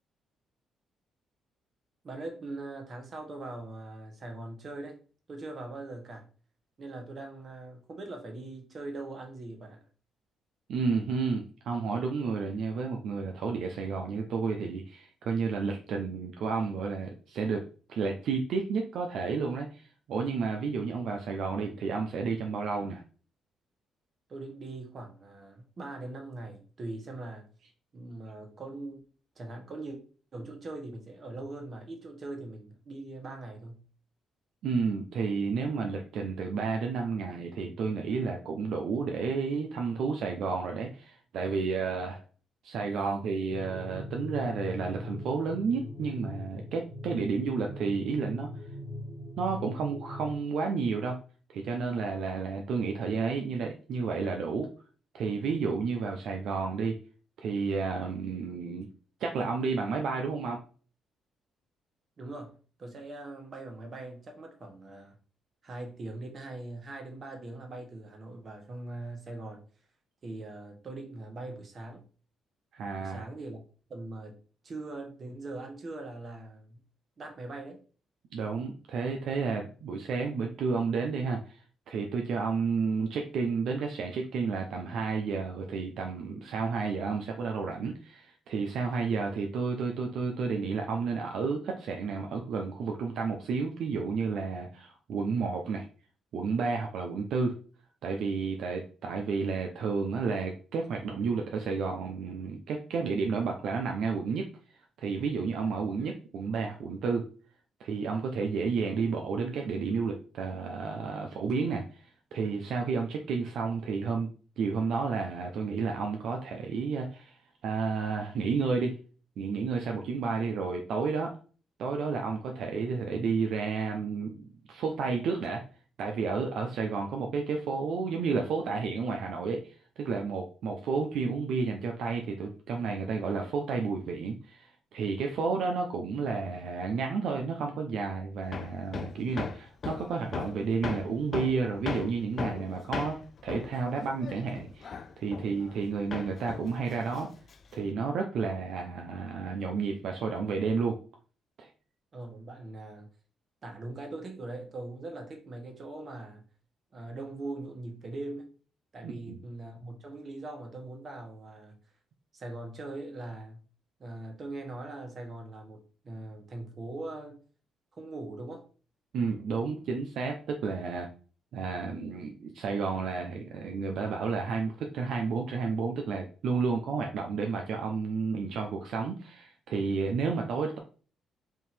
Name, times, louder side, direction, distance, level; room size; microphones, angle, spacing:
voice 1, 2.0-5.0 5.3-6.3 6.8-9.8 24.3-27.5 27.9-29.0 29.4-30.0 30.3-33.8 62.2-65.2 65.6-69.6 70.2-72.0 73.0-73.6 73.9-74.4 74.6-76.8 77.2-77.8 152.1-153.1 153.6-156.5 156.9-158.5 158.9-161.8 162.3-163.6 164.0-167.4 168.0-168.6, right 2 dB, 45° right, 1.2 m, -41 dB
voice 2, 10.7-17.6 17.9-23.0 34.6-42.2 42.6-48.5 49.4-51.2 51.5-54.7 55.1-57.0 57.4-58.9 59.2-60.6 72.7-73.2 78.3-81.6 81.9-95.9 96.3-97.6 98.0-104.5 105.0-107.3 107.8-114.3 114.6-117.4 117.6-119.0 119.4-121.3 121.8-125.6 126.0-143.2 143.4-147.3 147.7-151.0 151.6-151.7 159.0-159.4 169.1-171.1 171.5-180.8, right 5 dB, 75° right, 0.6 m, -31 dB
Loopable hum, 43.5-50.3, left 1 dB, 20° left, 0.8 m, -40 dB
Hammer, 138.5-145.9 146.1-147.9, left 5 dB, 50° left, 0.4 m, -38 dB
3.6 x 2.8 x 4.3 m
cardioid pair, 90°, 0 cm